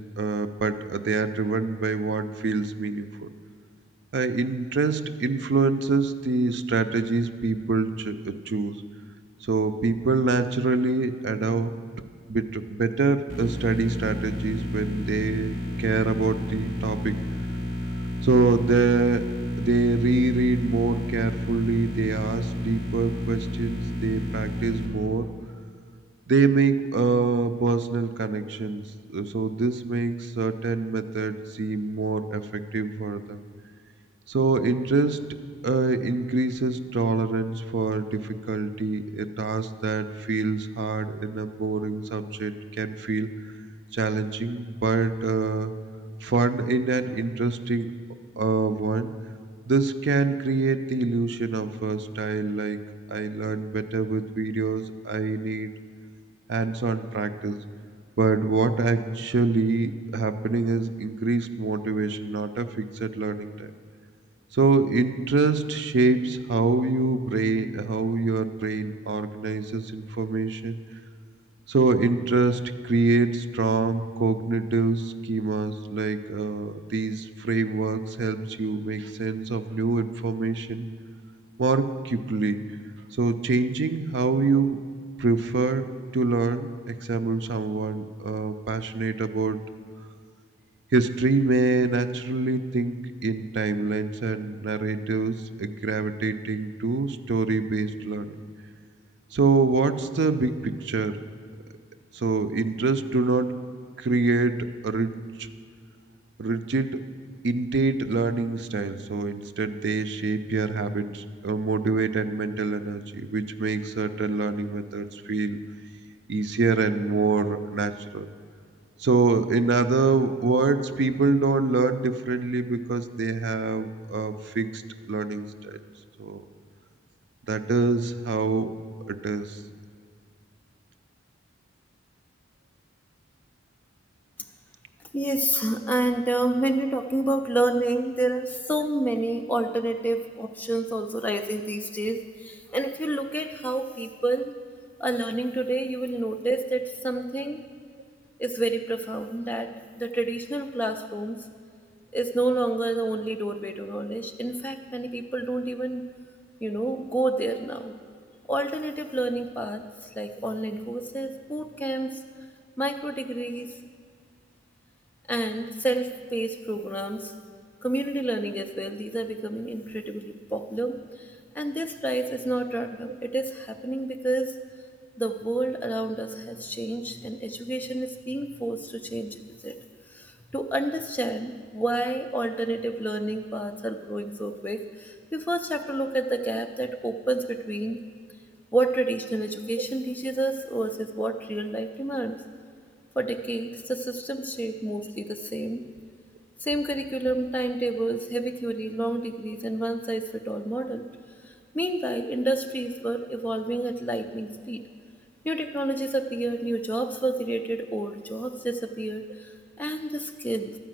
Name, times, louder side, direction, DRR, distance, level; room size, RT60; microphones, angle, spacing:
voice 1, 0.2-3.3 4.1-8.7 9.4-11.7 12.3-17.2 18.2-19.3 19.6-25.3 26.3-28.8 29.1-33.4 34.3-35.3 35.6-43.3 43.9-45.7 46.2-48.0 48.4-49.1 49.7-52.8 53.1-55.7 56.5-57.6 58.2-63.7 64.5-70.8 71.7-80.9 81.6-82.6 83.2-84.8 85.2-85.9 86.1-89.6 90.9-98.4 99.3-101.2 102.1-103.6 104.0-105.2 106.4-107.0 107.4-115.6 116.3-118.3 119.0-124.8 125.1-125.8 126.2-126.4 127.5-128.7 129.1-129.6, right 3 dB, 70° right, 10 dB, 0.4 m, -25 dB
sound 1, 13.3-24.9, left 1 dB, 45° right, 2.7 m, -31 dB
voice 2, 135.1-144.5 145.0-147.6 148.4-149.7 150.0-151.5 152.1-156.1 156.6-157.9 158.5-162.2 162.8-163.8 165.3-167.3 167.8-174.5 175.2-179.4 179.6-179.7 180.1-188.0 188.7-192.4 193.2-195.8 196.6-201.0 201.5-204.8 205.4-210.8, right 2 dB, 10° left, 4 dB, 0.4 m, -29 dB
12.5 x 5.0 x 7.6 m, 2.1 s
head